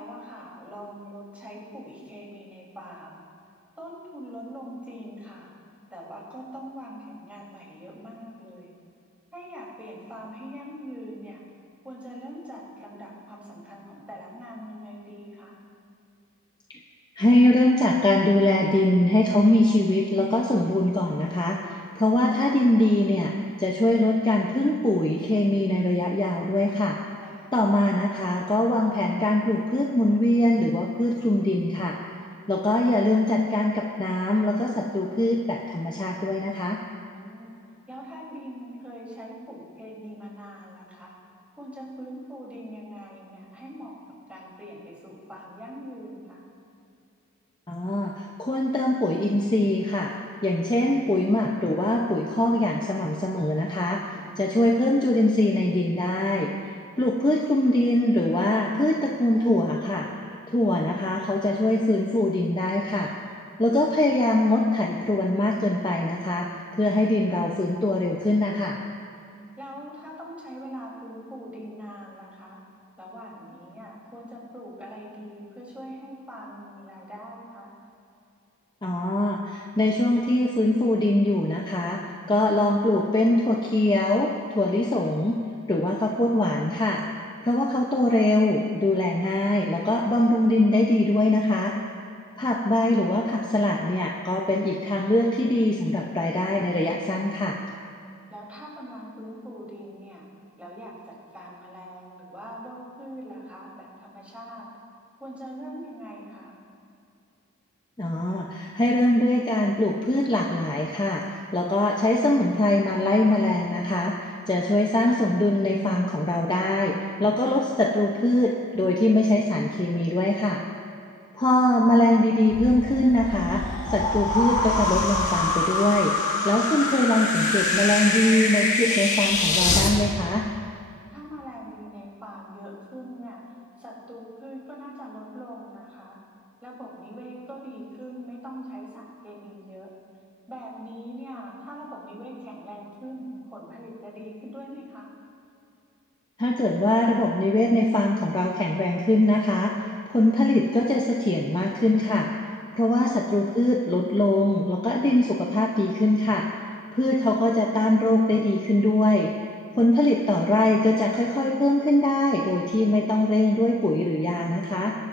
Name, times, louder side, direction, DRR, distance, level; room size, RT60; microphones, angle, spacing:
voice 1, 0.0-3.2 3.8-5.5 5.9-8.7 9.3-11.4 11.8-15.6 27.2-27.8 37.1-37.6 37.9-41.2 41.6-44.0 44.3-46.4 54.2-54.8 63.6-64.0 69.6-72.6 73.0-77.7 98.3-100.3 100.6-104.7 105.2-106.5 114.6-114.8 131.1-136.2 136.6-139.9 140.5-145.1, equal, 5° right, -5 dB, 3.6 m, -42 dB
voice 2, 17.2-23.3 23.6-27.0 27.5-31.9 32.5-36.8 47.7-50.1 50.4-54.0 54.4-56.5 57.0-60.1 60.5-63.1 63.6-66.5 66.8-68.8 78.8-82.0 82.3-85.4 85.7-87.0 87.4-91.7 92.4-97.6 108.0-120.6 121.4-126.1 126.4-130.4 146.4-149.7 150.1-152.3 152.7-156.4 156.9-159.3 159.7-164.9, left 1 dB, 20° left, -1 dB, 0.8 m, -22 dB
sound 1, 122.5-129.9, left 3 dB, 35° left, 1.4 m, -24 dB
23.5 x 12.0 x 2.6 m, 2.6 s
head